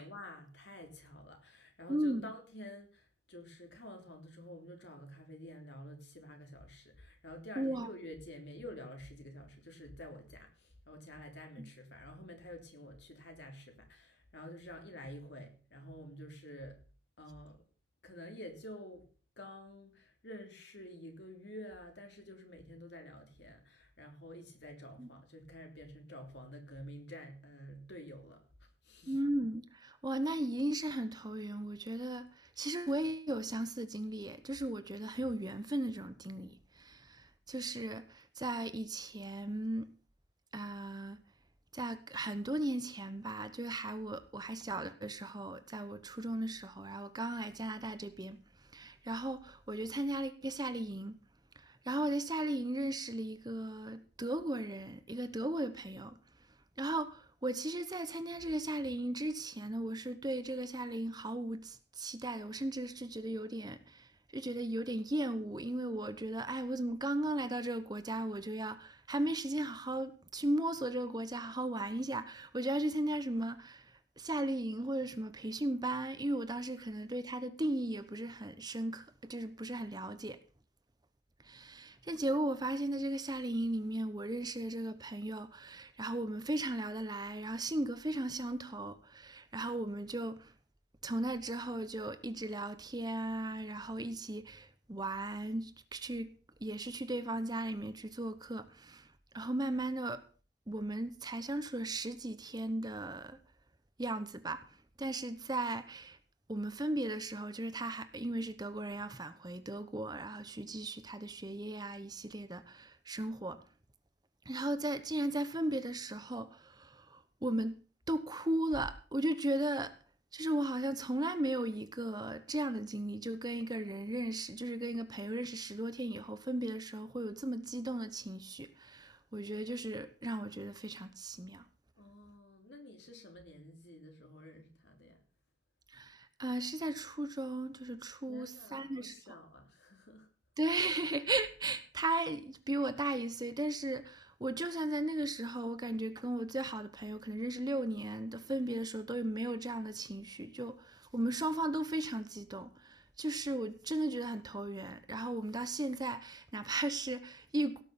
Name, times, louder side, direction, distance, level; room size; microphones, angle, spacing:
voice 1, 0.0-16.8 17.2-17.6 18.0-19.1 19.4-28.4 28.8-29.2 76.8-76.9 132.0-135.2 138.3-140.3, left 1 dB, 80° left, 3.5 m, -50 dB
voice 2, 1.9-2.3 7.6-7.9 11.6-11.7 25.0-25.1 29.1-39.9 40.5-41.2 41.7-48.4 48.7-51.2 51.6-56.2 56.8-80.4 81.4-90.5 91.0-96.3 96.6-100.2 100.7-103.4 104.0-104.7 105.0-106.2 106.5-113.6 114.4-117.8 118.1-119.9 120.3-131.6 135.9-139.1 140.6-157.8, right 1 dB, 25° right, 1.0 m, -36 dB
17.5 x 6.6 x 7.1 m
head